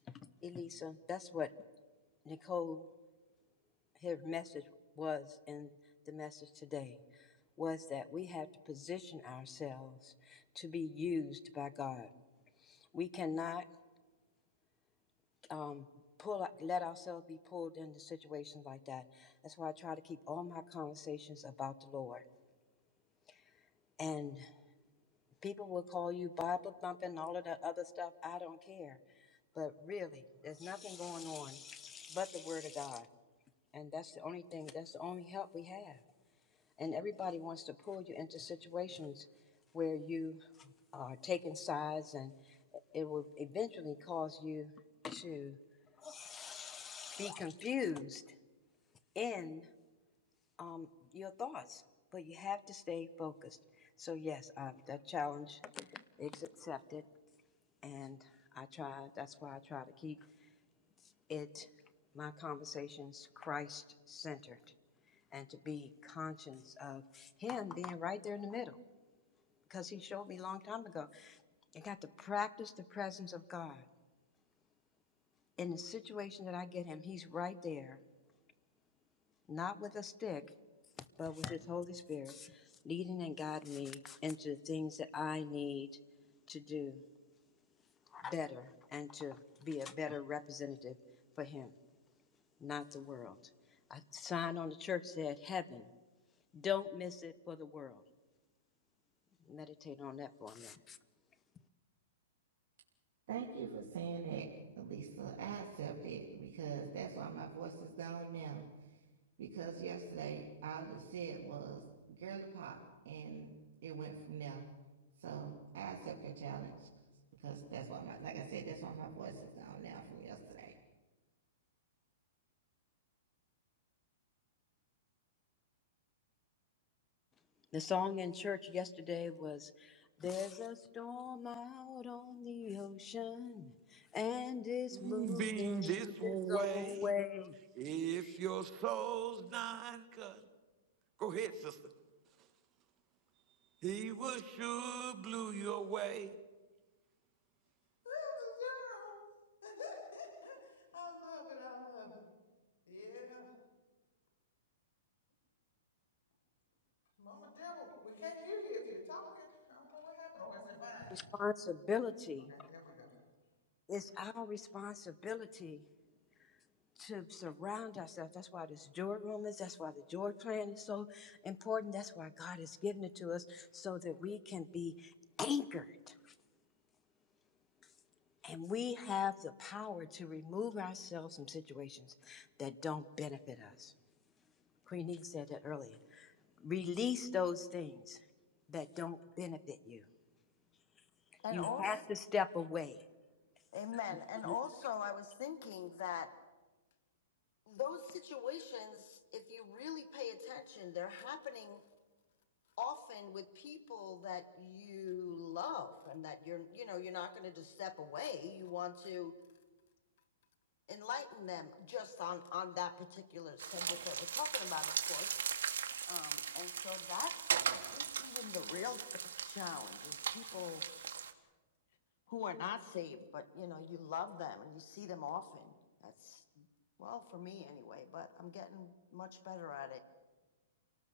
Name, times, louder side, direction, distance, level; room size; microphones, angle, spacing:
voice 1, 0.4-1.5 2.2-2.9 4.0-4.6 5.0-5.8 6.1-7.3 7.6-12.1 12.6-13.7 15.5-15.9 16.2-22.2 23.3-23.4 24.0-24.5 25.4-29.0 29.5-33.1 33.7-36.0 36.8-39.3 39.7-42.6 42.9-44.7 45.0-45.6 46.0-48.2 49.1-49.7 50.6-50.9 51.1-51.8 52.1-57.0 57.8-60.2 61.3-61.7 62.1-64.6 65.3-68.8 69.7-71.4 71.7-73.8 75.6-78.0 79.5-80.4 81.0-85.9 86.5-87.0 88.1-91.0 91.4-91.7 92.6-93.4 93.9-95.8 96.5-98.0 99.5-101.0 127.7-137.6 161.1-162.7 163.9-165.8 167.0-176.3 178.4-183.9 184.9-188.2 188.7-190.0 191.5-193.0 194.4-194.5, left 6 dB, 15° left, 1.0 m, -42 dB
voice 2, 103.3-104.5 104.8-109.0 109.4-113.5 113.8-114.6 115.2-116.9 117.4-120.7, right 7 dB, 55° right, 3.0 m, -44 dB
voice 3, 134.9-137.1 137.7-140.5 141.2-141.8 143.8-146.4, right 9 dB, 25° right, 1.6 m, -39 dB
voice 4, 148.0-149.2 149.6-152.2 152.9-153.5 157.2-161.1 162.5-163.1, left 4 dB, 80° left, 7.0 m, -46 dB
voice 5, 191.4-191.8 193.7-196.3 197.7-201.8 202.8-209.3 210.9-215.4 216.1-220.8 222.3-225.7 226.0-226.6 227.0-230.0, left 9 dB, 55° left, 1.5 m, -43 dB
sound 1, 213.6-221.3, right 8 dB, 85° right, 2.0 m, -39 dB
28.5 x 18.5 x 7.1 m
hypercardioid pair, 155°, 0 cm